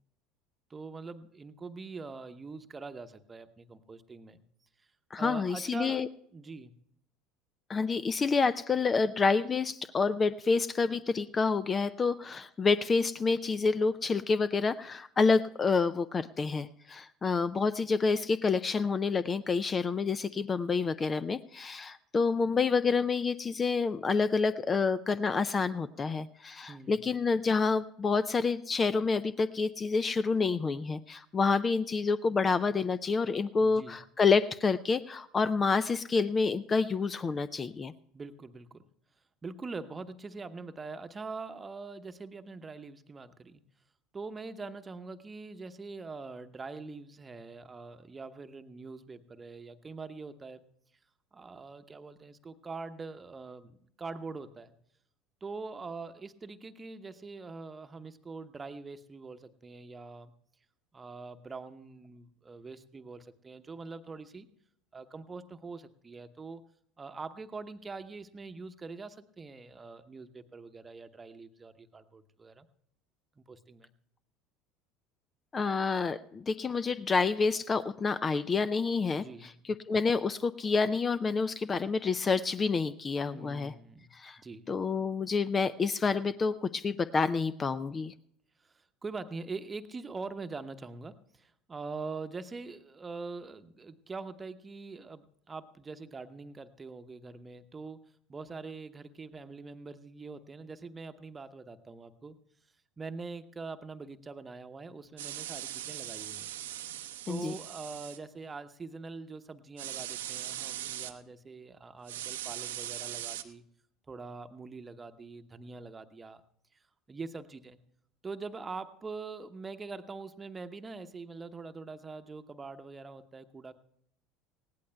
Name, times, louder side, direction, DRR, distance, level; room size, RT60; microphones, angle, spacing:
voice 1, 0.7-4.4 5.2-6.0 6.3-6.7 26.7-27.1 33.6-34.0 38.1-38.8 39.4-43.6 44.1-50.6 51.3-54.7 55.4-60.3 60.9-64.5 64.9-66.6 67.0-72.7 73.4-73.9 79.1-79.5 83.3-84.1 84.4-84.7 88.6-98.0 98.3-102.3 103.0-106.5 107.3-113.6 114.1-116.4 117.1-117.8 118.2-123.7, right 4 dB, 25° right, 9 dB, 1.0 m, -43 dB
voice 2, 5.1-6.1 7.7-37.9 75.5-79.5 79.9-83.7 84.1-84.4 84.7-88.1 107.3-107.5, left 4 dB, 25° left, 15 dB, 0.5 m, -28 dB
sound 1, 105.2-108.2 109.8-111.1 112.1-113.4, right 12 dB, 75° right, 0.8 m, -40 dB
20.0 x 16.5 x 2.3 m, 0.71 s
figure-of-eight pair, 65°, 0 cm